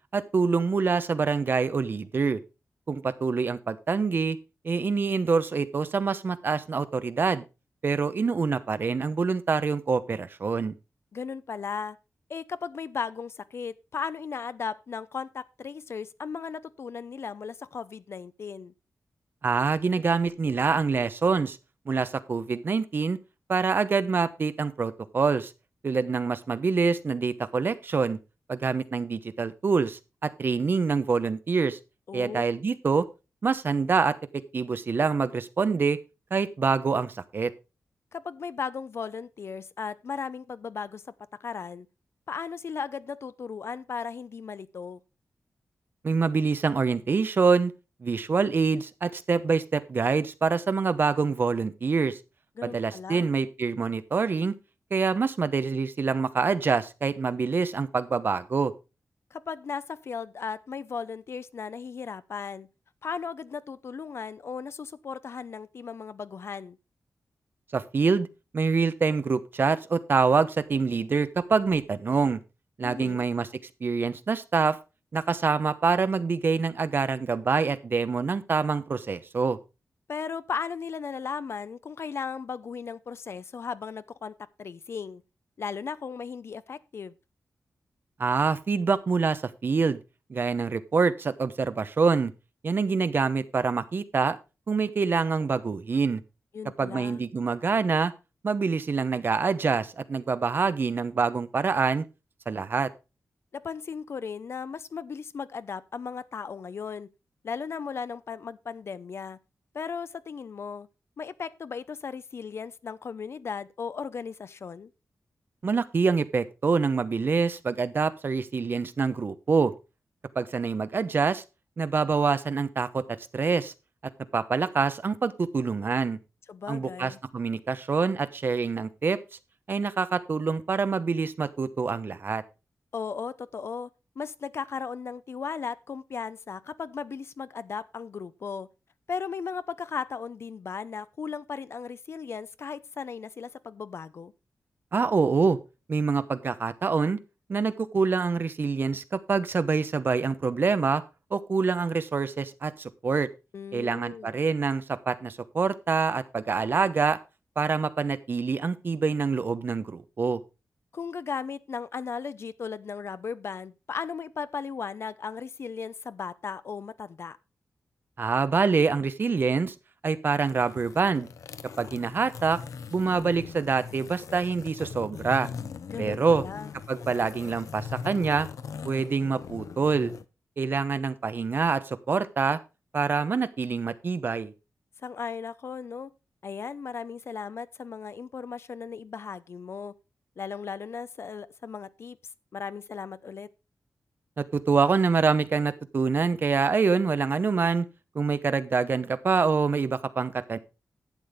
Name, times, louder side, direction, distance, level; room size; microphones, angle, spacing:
voice 1, 0.1-2.4 2.9-4.4 4.6-7.4 7.8-10.7 19.4-21.6 21.9-23.2 23.5-25.5 25.8-28.2 28.5-31.8 32.1-33.1 33.4-36.0 36.3-37.5 46.0-47.7 48.0-52.2 52.6-54.5 54.9-58.7 67.7-68.3 68.5-72.4 72.8-73.5 73.8-74.8 75.1-79.6 88.2-90.0 90.3-92.3 92.6-94.4 94.7-96.2 96.8-98.1 98.4-102.1 102.5-102.9 115.6-119.7 120.3-121.4 121.8-123.0 123.3-123.7 124.3-126.2 126.7-129.2 129.7-132.4 144.9-145.6 145.9-147.2 147.5-151.0 151.3-153.3 153.7-157.2 157.6-160.4 168.2-169.7 170.0-171.3 171.8-172.6 172.9-175.5 176.0-176.4 176.9-178.5 178.8-180.1 180.6-182.6 182.9-184.5 194.4-197.9 198.1-200.6, right 5 dB, 40° right, 0.8 m, -26 dB
voice 2, 11.1-12.0 12.3-18.7 32.1-32.4 38.1-41.0 41.4-41.9 42.3-45.0 52.6-53.3 59.3-62.7 63.0-66.8 72.8-73.3 80.1-85.2 85.6-87.1 96.5-97.2 103.5-107.1 107.4-109.4 109.7-110.9 111.2-114.9 126.5-127.2 132.9-133.9 134.2-138.7 139.1-144.3 153.5-154.4 160.9-167.4 175.9-176.7 185.0-186.1 186.4-189.9 190.4-192.2 192.5-193.5, left 6 dB, 50° left, 0.6 m, -36 dB
sound 1, 170.4-180.2, left 6 dB, 90° left, 0.7 m, -40 dB
11.5 x 8.6 x 3.5 m
wide cardioid pair, 180°, 5 cm